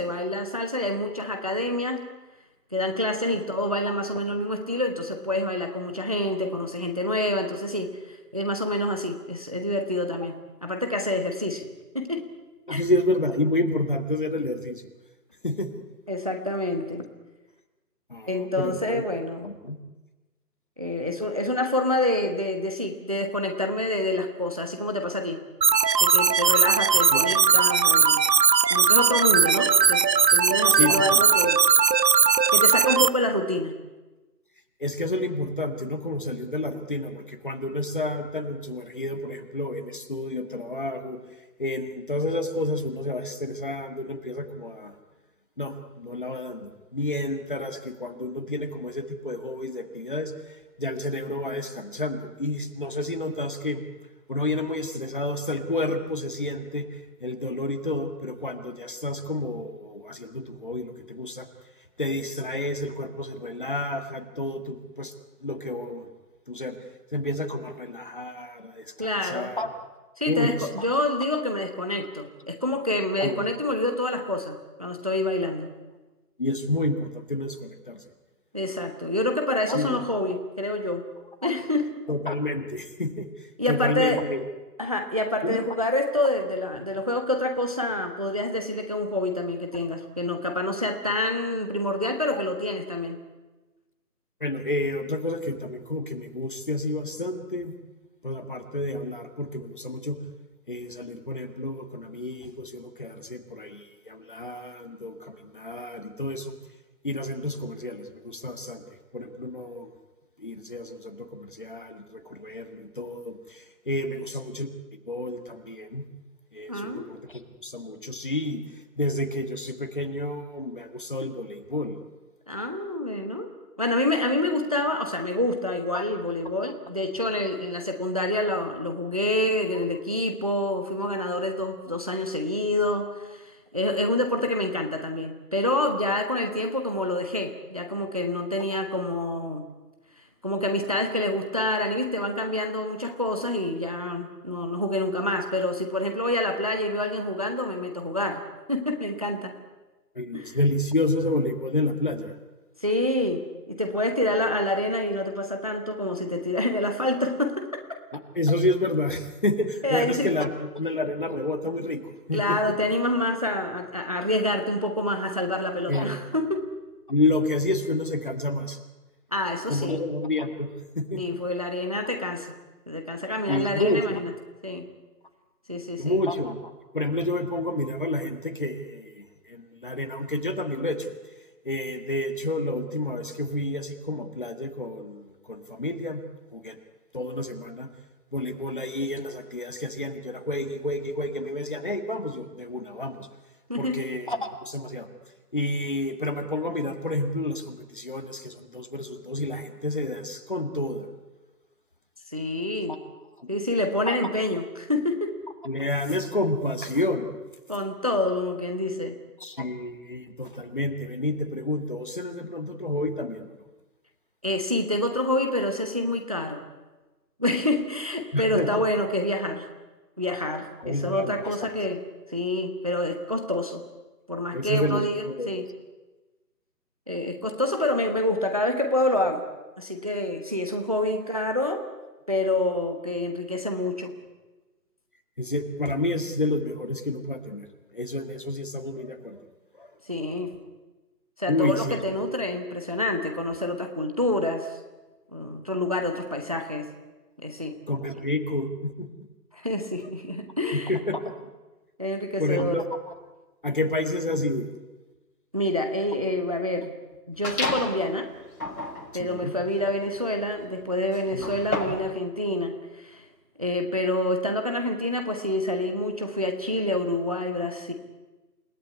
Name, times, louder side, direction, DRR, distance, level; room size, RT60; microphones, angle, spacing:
voice 1, 0.0-2.1 2.7-11.7 11.9-12.3 12.7-12.8 16.1-17.1 18.3-19.5 20.8-25.4 26.0-28.2 28.7-30.0 30.3-31.6 32.5-33.7 69.0-69.5 70.2-75.7 78.5-81.0 81.4-81.9 83.6-84.2 84.8-93.2 116.7-117.1 122.5-123.5 123.8-139.7 140.4-148.4 148.7-149.5 150.3-150.6 152.8-157.8 159.8-160.3 162.3-166.7 169.3-170.0 171.2-172.5 172.9-174.3 174.6-174.9 175.7-176.2 193.7-194.1 202.3-203.0 203.5-205.4 207.7-209.2 214.4-216.6 217.4-219.7 220.2-222.0 222.3-223.8 224.3-225.7 227.1-229.4 229.8-231.8 232.3-234.1 240.1-240.5 241.4-244.7 245.3-246.9 247.4-247.7 249.5-251.0 252.0-252.8 255.5-256.9 257.3-258.3 259.1-263.2 263.6-267.9, left 1 dB, 20° right, 5 dB, 1.1 m, -27 dB
voice 2, 12.7-14.8 15.4-15.7 18.1-18.3 18.6-19.0 19.4-19.8 27.1-27.4 30.8-31.2 34.8-41.2 41.6-44.9 45.6-50.3 50.8-53.8 54.3-56.9 57.2-61.5 62.0-65.1 65.4-66.0 66.5-66.8 67.1-69.7 70.3-70.6 73.2-73.4 76.4-78.0 79.7-80.0 81.4-81.5 82.1-83.3 83.7-84.4 85.4-85.6 94.4-97.7 98.2-100.2 100.7-106.5 107.0-108.8 109.1-109.9 110.4-113.4 113.9-114.7 115.1-116.0 116.5-117.2 117.6-118.6 119.0-122.0 125.9-126.0 150.2-152.3 158.4-162.0 162.3-162.6 165.9-166.2 167.1-168.8 169.7-170.7 171.0-171.2 173.5-174.2 176.0-176.6 176.9-179.2 179.5-181.1 181.7-185.2 185.5-186.2 186.5-186.8 187.1-187.9 188.3-193.3 193.8-195.1 195.5-201.0 204.1-204.2 205.6-207.3 209.4-213.5 218.3-218.7 220.8-221.4 224.5-225.1 225.4-225.5 235.4-237.6 237.9-239.4 241.5-242.0 247.9-249.1 250.9-251.2 252.4-252.8 253.6-254.7 259.2-259.5 261.3-261.4, left 2 dB, 30° left, 7 dB, 1.8 m, -29 dB
sound 1, 25.6-33.1, right 6 dB, 80° right, 0.9 m, -19 dB
sound 2, 257.4-258.0 258.5-262.1, left 2 dB, 60° left, 6.5 m, -32 dB
28.5 x 18.0 x 9.5 m, 1.1 s
figure-of-eight pair, 170°, 49 cm